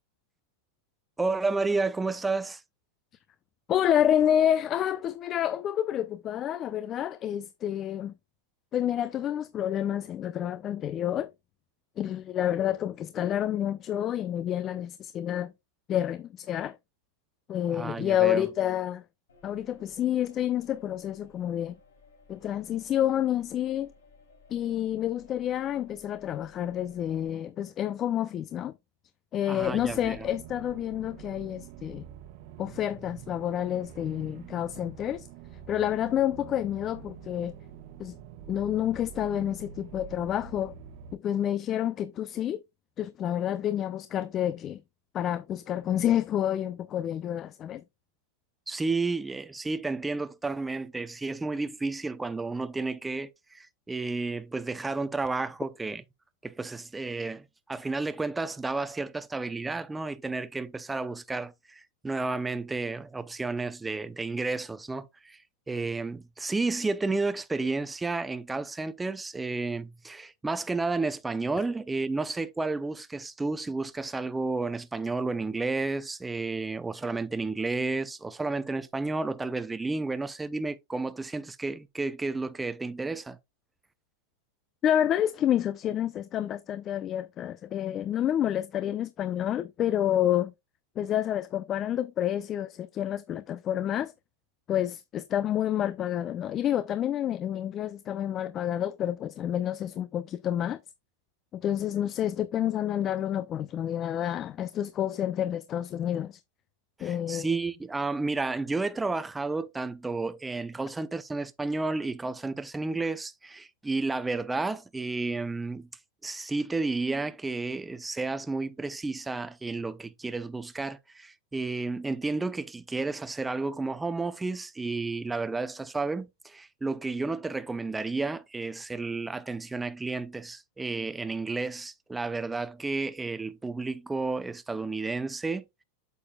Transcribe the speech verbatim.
Hola María, ¿cómo estás? Hola René, ah, pues mira, un poco preocupada, la verdad, este, pues mira, tuve unos problemas en el trabajo anterior y la verdad como que escalaron mucho y me vi en la necesidad de renunciar. Eh, Ah, y ya veo. ahorita, ahorita pues sí, estoy en este proceso como de, de transición y así, y me gustaría empezar a trabajar desde, pues en home office, ¿no? Eh, Ah, no ya sé, he veo. estado viendo que hay este, ofertas laborales de call centers, pero la verdad me da un poco de miedo porque pues, no, nunca he estado en ese tipo de trabajo y pues me dijeron que tú sí, pues la verdad venía a buscarte de que para buscar consejo y un poco de ayuda, ¿sabes? Sí, eh, sí, te entiendo totalmente. Sí, es muy difícil cuando uno tiene que, eh, pues, dejar un trabajo que, que pues, es, eh, a final de cuentas daba cierta estabilidad, ¿no? Y tener que empezar a buscar nuevamente opciones de, de ingresos, ¿no? Eh, sí, sí he tenido experiencia en call centers, eh, más que nada en español. Eh, no sé cuál busques tú, si buscas algo en español o en inglés, eh, o solamente en inglés, o solamente en español, o tal vez bilingüe. No sé, dime cómo te sientes, qué, qué, qué es lo que te interesa. La verdad es que mis opciones están bastante abiertas. Eh, no me molestaría en español, pero pues ya sabes, comparando precios aquí en las plataformas, pues está muy mal pagado, ¿no? Y digo, también en, en inglés está muy mal pagado, pero pues al menos es un poquito más. Entonces, no sé, estoy pensando en darle una oportunidad a, a estos call centers de Estados Unidos. Eh, Sí, ah, mira, yo he trabajado tanto en call centers en español y call centers en inglés y la verdad, em, sí te diría que seas muy precisa en lo que quieres buscar. Em, entiendo que qui- quieres hacer algo como home office y la verdad está suave. Lo que yo no te recomendaría es el atención a clientes eh, en inglés. La verdad que el público estadounidense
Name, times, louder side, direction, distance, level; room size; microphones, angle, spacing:
voice 1, 1.2-2.6 17.7-18.5 29.5-30.3 48.7-56.0 56.4-83.4 107.0-115.9 116.2-135.6, right 3 dB, 10° right, 0.6 m, -32 dB
voice 2, 3.7-8.1 8.7-11.3 12.0-15.5 15.9-16.8 17.5-19.0 19.4-21.7 22.3-23.9 24.5-28.7 29.3-32.0 32.6-35.3 35.7-37.5 38.0-38.2 38.5-40.7 41.1-42.6 43.0-44.8 45.1-47.8 84.8-90.5 91.0-94.1 94.7-100.8 101.5-106.4 107.0-107.5, left 11 dB, 35° left, 0.5 m, -29 dB
sound 1, 19.3-27.3, left 3 dB, 85° left, 3.4 m, -59 dB
sound 2, 29.6-41.1, right 9 dB, 60° right, 1.1 m, -46 dB
8.4 x 6.9 x 2.3 m
hypercardioid pair, 105°, 0 cm